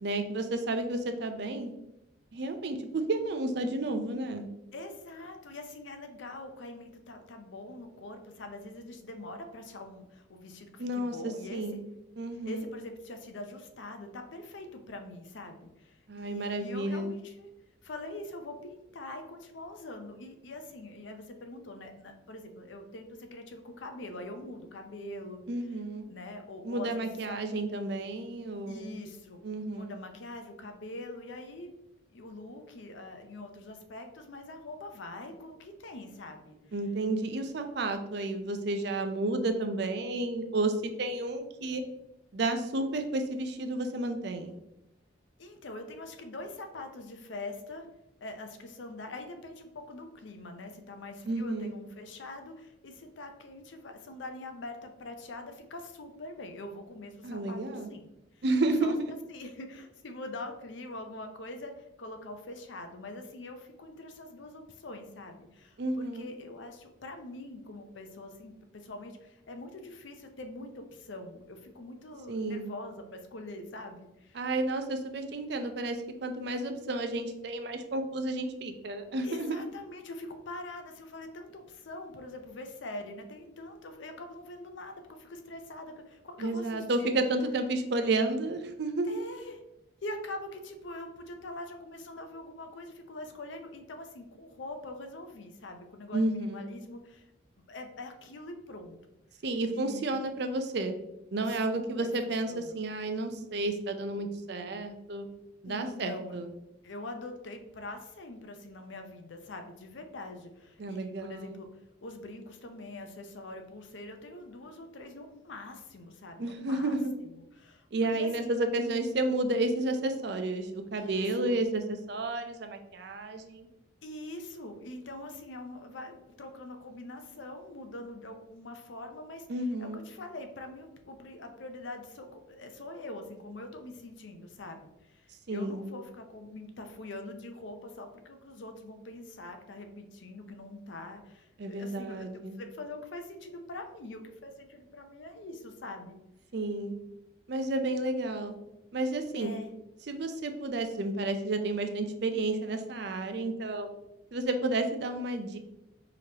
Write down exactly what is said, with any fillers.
Né, que você sabe que você tá bem, realmente, por que não usar de novo, né? Exato, e assim, é legal, o caimento tá tá bom no corpo, sabe, às vezes a gente demora pra achar um um vestido que fique Nossa, bom, e esse sim. esse, por Uhum. exemplo, tinha sido ajustado, tá perfeito pra mim, sabe. Ai, E eu maravilha. realmente falei isso: "Eu vou pintar e continuar usando". E e assim, e aí você perguntou, né, na por exemplo, eu tento ser criativa com o cabelo, aí eu mudo o cabelo, Uhum. né, ou ou Muda às a vezes só maquiagem também ou Isso, muda a uhum. maquiagem, o cabelo, e aí e o look, hã, em outros aspectos, mas a roupa vai com o que tem, sabe. Entendi. E o sapato aí, você já muda também? Ou se tem um que dá super com esse vestido, você mantém? Então, eu tenho acho que dois sapatos de festa, eh, acho que sandá aí depende um pouco do clima, né, se tá mais frio eu tenho Uhum. um fechado, e se tá quente vai sandalinha aberta prateada fica super bem, eu vou com o mesmo Ah, sapato legal. sim. Só se assim, se mudar o clima, alguma coisa, colocar o fechado, mas assim, eu fico entre essas duas opções, sabe. Porque Uhum. eu acho pra mim, como pessoa, assim, pessoalmente, é muito difícil ter muita opção, eu fico muito Sim. nervosa pra escolher, sabe. Ai, nossa, eu super te entendo, parece que quanto mais opção a gente tem, mais confusa a gente fica. Exatamente, eu fico parada, assim, eu falo: "É tanta opção", por exemplo, ver série, né, tem tanto, eu eu acabo não vendo nada, porque eu fico estressada, qual que eu vou Exato, ou assistir? fica tanto tempo escolhendo. É, e acaba que, tipo, eu podia estar lá já começando a ver alguma coisa e fico lá escolhendo. Então, assim, com roupa eu resolvi, sabe, com o negócio de Uhum. minimalismo, é é aquilo e pronto. Sim, e E funciona pra você. Não é algo que super você pensa funciona. assim: "Ai, não sei se tá dando muito certo", dá Não, certo. eu adotei pra sempre, assim, na minha vida, sabe, de verdade. Ah, E, por legal. exemplo, os brincos também, acessório, pulseira, eu tenho duas ou três no máximo, sabe, no máximo. E Porque aí assim nessas ocasiões você muda esses acessórios, o cabelo e Isso. esses acessórios, a maquiagem. Isso, então assim, é uma vai trocando a combinação, mudando de alguma forma, mas é o que eu te Uhum. falei, pra mim o pri a prioridade sou co eh, sou eu, assim, como eu tô me sentindo, sabe. Eu não vou Sim. ficar com me entafuiando de roupa só porque o que os outros vão pensar que tá repetindo, que não tá. É Eh, assim, eu eu verdade. preciso fazer o que faz sentido pra mim, o que faz sentido pra mim é isso, sabe. Sim, mas é bem legal. Mas assim, É. se você pudesse me parece que já tem bastante experiência nessa área, então, se você pudesse dar uma dica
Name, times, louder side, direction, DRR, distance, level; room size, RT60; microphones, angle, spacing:
voice 1, 0.0-1.7 2.3-4.5 10.8-11.8 12.2-12.6 16.1-17.2 25.5-26.1 26.6-28.9 29.4-30.0 36.7-41.8 42.3-44.5 51.3-51.7 57.2-57.9 58.4-58.9 65.8-66.3 72.3-72.7 74.3-79.6 86.4-89.1 96.1-96.6 99.4-100.9 101.3-105.3 105.6-106.5 110.8-111.6 116.4-117.1 117.9-121.8 122.1-123.7 129.5-130.0 135.5-135.9 141.6-142.6 146.5-146.9 147.5-148.5 148.9-149.5 150.1-153.9 154.3-155.6, right 2 dB, 60° right, 6 dB, 0.5 m, -31 dB
voice 2, 4.7-11.8 12.4-17.5 17.8-25.4 26.1-27.4 28.7-29.4 29.7-31.7 32.1-36.5 45.4-47.9 48.2-58.1 58.4-58.5 58.8-58.9 59.3-74.4 79.2-87.1 89.1-89.6 90.0-97.3 97.6-99.2 99.7-100.1 101.4-102.8 105.6-106.4 106.8-111.7 112.0-118.5 121.0-121.6 124.0-129.5 129.8-142.3 142.6-146.2 149.3-149.7, left 2 dB, 70° left, 6 dB, 0.6 m, -44 dB
5.0 x 3.0 x 2.8 m, 0.88 s
head